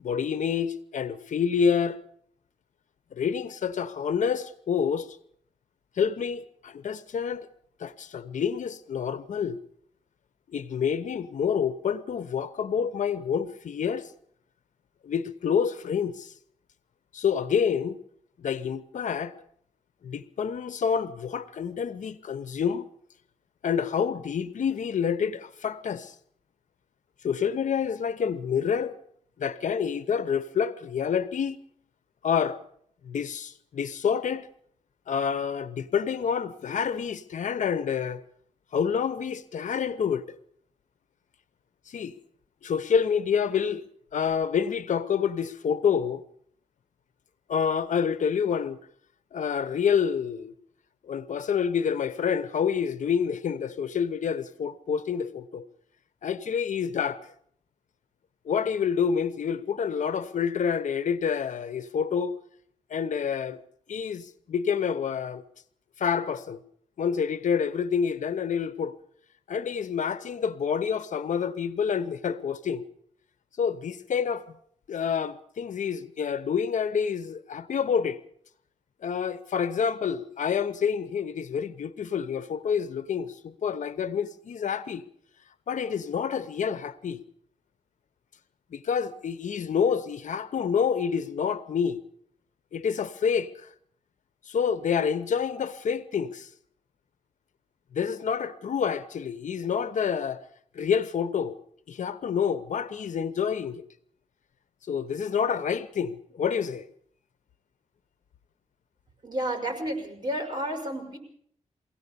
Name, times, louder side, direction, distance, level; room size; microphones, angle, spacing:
voice 1, 0.0-2.0 3.1-5.1 6.0-7.5 7.8-9.6 10.5-14.1 15.0-16.3 17.1-18.0 18.4-19.3 20.0-22.9 23.6-26.1 27.2-28.9 29.4-31.6 32.2-32.6 33.0-34.5 35.1-38.2 38.7-40.3 41.9-42.1 42.6-43.8 44.1-46.2 47.5-48.8 49.3-50.5 51.0-55.7 56.2-57.2 58.4-62.3 62.9-63.6 63.9-65.4 66.0-66.6 67.0-68.9 69.5-72.9 73.6-74.4 74.9-78.2 79.0-85.0 85.7-87.2 88.7-92.0 92.7-93.7 94.5-96.5 97.9-100.5 100.7-101.6 101.9-103.8 104.9-106.9, left 7 dB, 80° left, 1.0 m, -28 dB
voice 2, 109.2-111.2, right 1 dB, 35° right, 5.8 m, -31 dB
23.0 x 17.0 x 6.9 m
wide cardioid pair, 90°, 12 cm